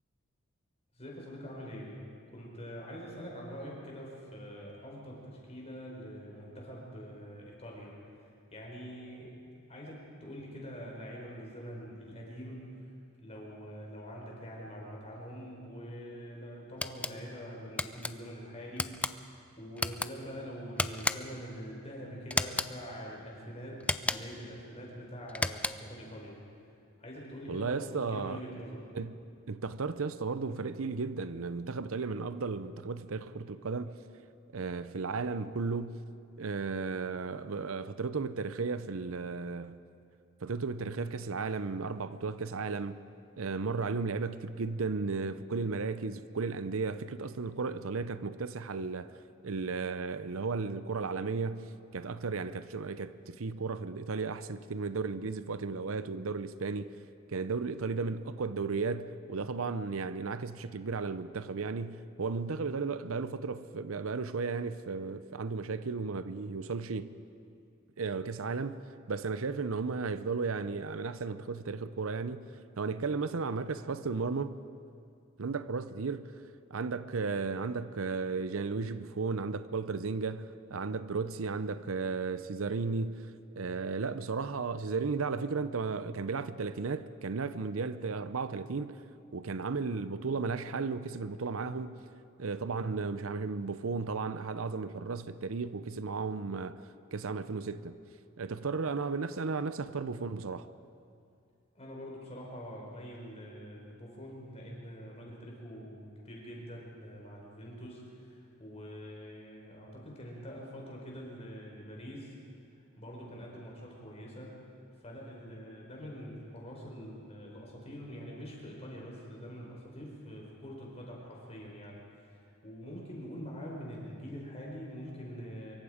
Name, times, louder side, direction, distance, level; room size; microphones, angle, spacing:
voice 1, 0.9-2.0 2.3-8.0 8.5-9.4 9.7-12.9 13.2-26.4 27.0-28.9 101.7-112.4 113.0-114.6 115.0-125.8, equal, 30° left, 4.8 m, -45 dB
String Roof Switch, 16.8-17.1 17.8-18.1 18.8-19.1 19.8-20.1 20.8-21.4 22.3-22.7 23.8-24.4 25.3-25.9, left 2 dB, 5° left, 0.4 m, -33 dB
voice 2, 27.5-28.4 28.9-29.2 29.5-34.0 34.5-36.0 36.4-39.8 40.4-43.0 43.4-49.1 49.4-57.0 57.3-67.2 68.0-74.6 75.4-76.4 76.7-89.0 89.3-92.1 92.4-97.9 98.4-100.7, right 4 dB, 70° right, 0.7 m, -34 dB
24.5 x 23.5 x 5.1 m
head